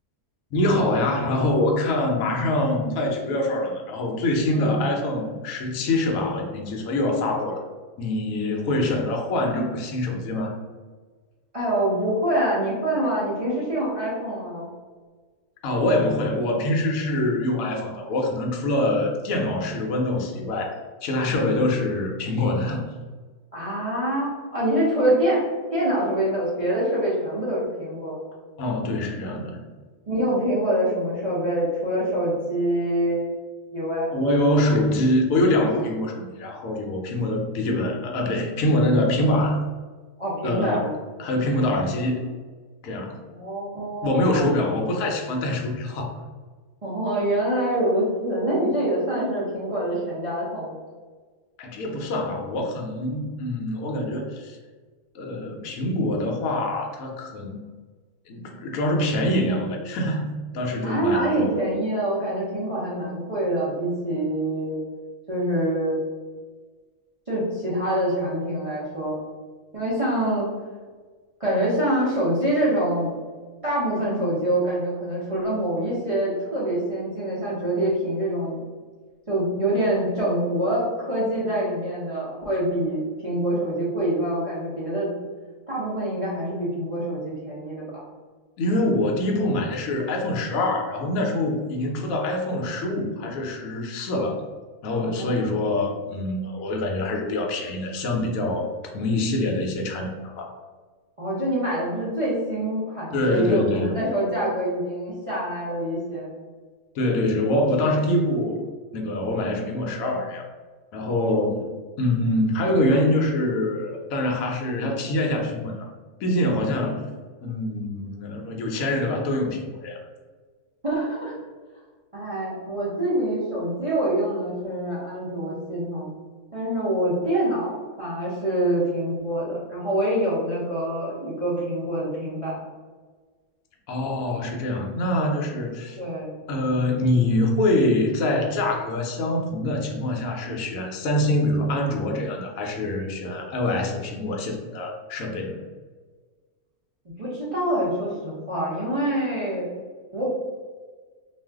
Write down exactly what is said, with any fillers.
你好呀，然后我看马上快九月份了，然后最新的 iPhone 十七是吧？我没记错，又要发布了。你会选择换这部新手机吗？哎呦，我不会啊，你会吗？你平时是用 iPhone 吗？啊，我也不会，我平时是用 iPhone 的，我可能除了电脑是 Windows 以外，其他设备都是苹果的。啊，哦，你是除了电电脑是 Windows，别的设备全部都是苹果。哦，对，是这样的。你有苹果的什么设备？除了手机以外？我有手机，我有两部苹果手机，然后有苹果的笔记本，呃，呃不对，苹果那个平板，哦，平呃，板。还有苹果的耳机，这样。我没有手哦，表，我不太喜欢戴手表。哦，原来如此，那你这也算是苹果的全家桶。哎，这也不算吧，我可能，嗯，我感觉，呃，苹果的话，它可能主主要是便宜一点，我感觉当时就啊，哪里买的时候。便宜了？我感觉苹果还蛮贵的，比起就是就其他的产品来说，因为像感觉像手机这种，大部分手机我感觉可能除了某一些特别先进的，像折叠屏这种，就有点整活科技在里面的，会比苹果手机贵以外，我感觉别的大部分应该还是比苹果手机便宜的吧。因为我第一部买的是 iPhone 十二，然后那时候已经出到 iPhone 十五还是十四了，然后所以哦，说，嗯，我就感觉还是比较便宜的，相比较同一系列的一些产品的话。哦，就你买的不是最新款，所以就可对对对能那时候价格已经下来了一些。对对，是我我当时第一部那个我买的是苹果十二嘛，这样，然后嗯，还有一个原因就是，当然还是要体验一下苹果的，毕竟好像嗯有钱人对吧，都用苹果这样。哎，我自己手机我用的是安卓系统，但是我电脑反而是苹果的，然后我也有那个一个苹果的平板。哦，是这样，那就是对，呃，你会在价格相同的情况下是选三星，比如说安卓这样的，还是选 iOS 苹果系统的设备呢？我不知道哎，说实话，因为我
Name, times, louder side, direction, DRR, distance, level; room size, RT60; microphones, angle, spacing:
voice 1, 0.5-7.6 8.0-10.6 15.6-22.8 28.6-29.6 34.1-39.6 40.4-40.9 41.2-42.2 42.8-43.2 44.0-46.1 51.6-54.6 55.1-57.6 58.3-61.5 88.6-94.4 94.8-100.5 103.1-104.0 106.9-108.6 108.9-110.5 110.9-111.7 112.0-115.9 116.2-117.1 117.4-120.0 133.9-136.0 136.5-145.6, left 1 dB, 70° left, 1 dB, 1.0 m, -24 dB
voice 2, 11.5-14.7 23.5-25.4 25.7-28.2 30.1-33.3 33.7-34.1 40.2-40.9 43.3-44.4 46.8-50.8 60.8-64.8 65.3-66.0 67.3-69.2 69.7-70.5 71.4-73.2 73.6-78.6 79.3-85.1 85.7-88.0 95.0-95.6 101.2-106.4 120.8-121.3 122.1-126.1 126.5-132.6 136.0-136.4 147.0-149.7 150.1-150.3, right 1 dB, 45° right, -8 dB, 0.4 m, -25 dB
2.5 x 2.4 x 3.4 m, 1.4 s
omnidirectional pair, 1.6 m